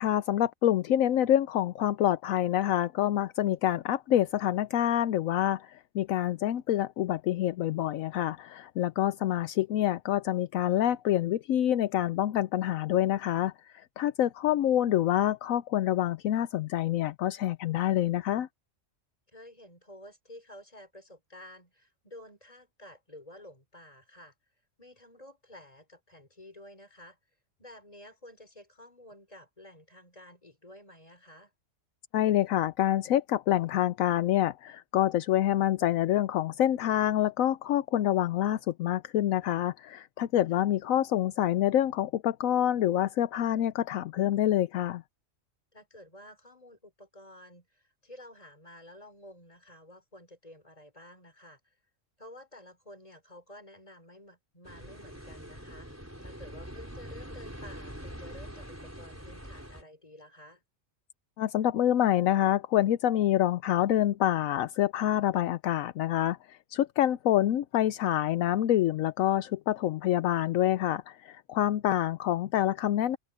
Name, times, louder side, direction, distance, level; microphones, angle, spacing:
voice 1, 0.0-18.5 32.1-45.0 61.4-73.2, left 12 dB, 80° left, 1.0 m, -27 dB
voice 2, 19.3-24.3 24.8-27.2 27.6-31.5 40.5-40.7 45.7-51.7 52.2-60.6 71.9-72.0, left 1 dB, 25° left, 3.8 m, -51 dB
sound 1, 54.6-59.8, equal, 10° right, 5.2 m, -44 dB
omnidirectional pair, 1.4 m